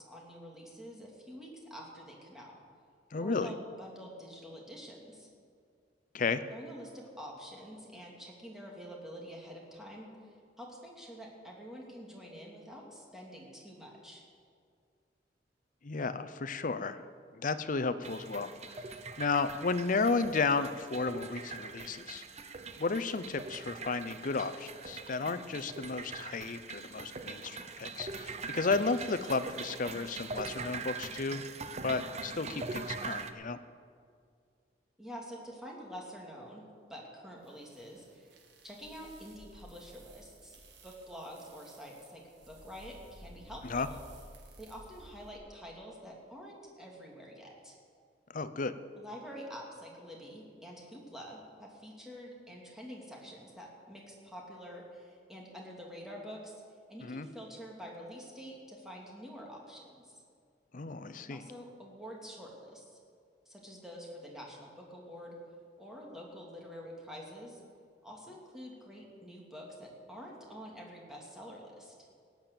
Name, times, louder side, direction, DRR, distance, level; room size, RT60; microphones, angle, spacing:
voice 1, 0.0-2.5 3.2-5.3 6.5-14.2 35.0-36.6 36.9-38.3 38.6-40.6 40.8-44.0 44.6-47.8 49.0-56.5 56.9-60.2 61.2-63.0 63.5-65.4 65.8-67.6 68.0-71.9, equal, 5° right, -2 dB, 2.5 m, -47 dB
voice 2, 3.1-3.5 6.1-6.4 15.8-17.0 17.3-22.2 22.8-31.4 31.8-33.6 43.7-43.9 48.3-48.7 57.0-57.3 60.7-61.4, left 4 dB, 50° left, 12 dB, 0.7 m, -33 dB
sound 1, 18.0-33.3, right 4 dB, 40° right, 0.8 m, -43 dB
sound 2, 37.5-45.4, right 1 dB, 80° right, 1.8 m, -55 dB
17.5 x 9.1 x 7.0 m, 2.2 s
head